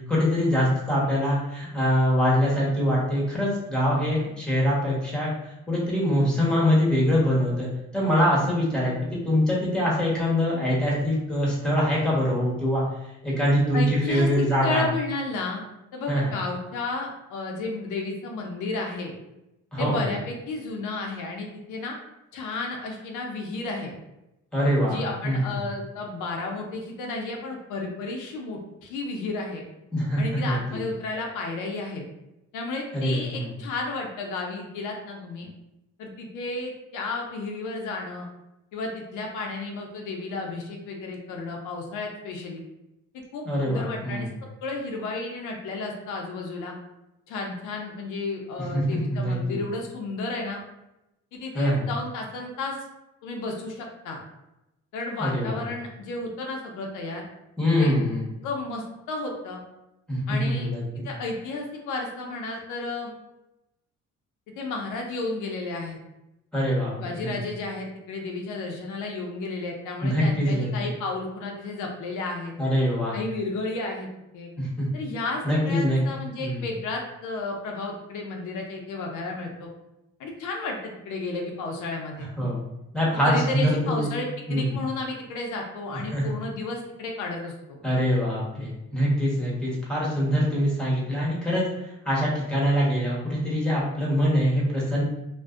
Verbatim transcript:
कुठेतरी जास्तच आपल्याला अ, वाजल्यासारखी वाटते. खरंच गाव हे शहरापेक्षा कुठेतरी मोसमामध्ये वेगळं बनवतं. तर मला असं विचारायचं की तुमच्या तिथे असं एखादं ऐतिहासिक अ, स्थळ आहे का बरं हो? किंवा एखादी तुमची फेव्हरेट ऐतिहासिक जागा स्थळ आहे? म्हणाल ना, तर बघा हं, हं. गावच्या अ, जे देवीचं मंदिर आहे, ते हो, हो. बऱ्यापैकी जुनं आहे आणि तिथे ना छान अशी ना विहीर आहे. अरे वाह! जी वाह! आपण हं, अ, हं. आता बारामोटेची तर नाहीये, पण बर बरीचशी मोठी विहीर आहे आणि तिला नक्कीच. आतमध्ये उतरायला पायऱ्याही आहेत. त्यामुळे ते अरे एक हं, हं. छान वाटतं गावी गेलात ना तुम्ही, तर तिथे त्या विहिरीवर जाणं किंवा तिथल्या पाण्याने मग तो देवीला अभिषेक वगैरे करणं, पावसाळ्यात स्पेशली, हे खूप अरे सुंदर वाह! वाटतं आणि हं, हं. सगळं हिरवाईने नटलेलं असतं आजूबाजूला. छान-छान म्हणजे अ, देवीचं मंदिर नक्कीच. एवढं सुंदर आहे ना, की तिथे हं, हं. जाऊन तासनतास तुम्ही बसू शकता. कारण अरे वाह! वातावरण जे होतं ना सगळं तयार, हं, ते हं, हं. इतकं मस्त होतं आणि नक्कीच. तिथे ऐतिहासिक वारसा म्हणाल तर अ, तिथे महाराज येऊन गेलेले आहेत. अरे बापरे! हं, शिवाजीराजे हं. जे आहेत तिकडे देवीच्या दर्शनाला येऊन गेलेले आहेत. त्यामुळे नक्कीच, त्यांच्याही काही नक्कीच. पाऊलखुणा तिथे जपलेल्या आहेत. अरे वाह! काही विरगळी आहेत तिथे. तर ह्या नक्कीच, सगळ्यांचा नक्कीच. म्हणजे एक हं. वेगळाच अ, प्रभाव तिकडे मंदिराच्या इथे बघायला मिळतो आणि छान वाटतं तिकडे गेलं की पावसाळ्यामध्ये. हो. नाही मग फार कधीतरी सुंदर अशी तुम्ही पावसाळी हं, पिकनिक हं. म्हणून आम्ही तिकडे जातो आणि पूर्ण दिवस तिकडे काढत असतो. अरे बापरे! नक्कीच, नक्कीच. फार सुंदर तुम्ही सांगितलं आणि खरंच अशा ठिकाणाला गेल्यावर कुठेतरी जे आपलं मन आहे हे प्रसन्न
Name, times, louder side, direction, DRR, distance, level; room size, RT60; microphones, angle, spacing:
voice 1, 0.1-7.7 7.9-8.9 9.2-12.8 13.2-14.8 16.1-16.3 19.7-20.1 24.5-25.4 29.9-30.8 32.9-33.5 43.4-44.2 48.6-49.6 51.5-51.9 55.2-55.6 57.6-58.2 60.1-61.0 66.5-67.4 70.0-70.7 72.6-73.1 74.6-74.9 75.4-76.0 76.4-76.6 82.4-82.6 82.9-84.2 84.5-84.7 86.1-86.3 87.8-95.0, equal, 5° left, -5 dB, 1.0 m, -24 dB
voice 2, 8.4-8.7 13.7-15.6 15.9-19.1 19.8-22.0 22.3-23.9 24.8-29.6 30.2-32.0 32.5-35.5 36.0-38.3 38.7-42.6 43.3-46.7 47.3-50.6 51.3-52.8 53.2-54.2 54.9-57.3 57.8-57.9 58.4-59.6 60.3-60.7 61.0-63.1 64.6-66.0 67.0-72.5 73.1-74.1 74.3-74.5 74.9-79.7 80.2-82.3 83.2-87.8, left 3 dB, 85° left, 1 dB, 0.5 m, -32 dB
2.5 x 2.1 x 2.3 m, 0.92 s
cardioid pair, 90°, 30 cm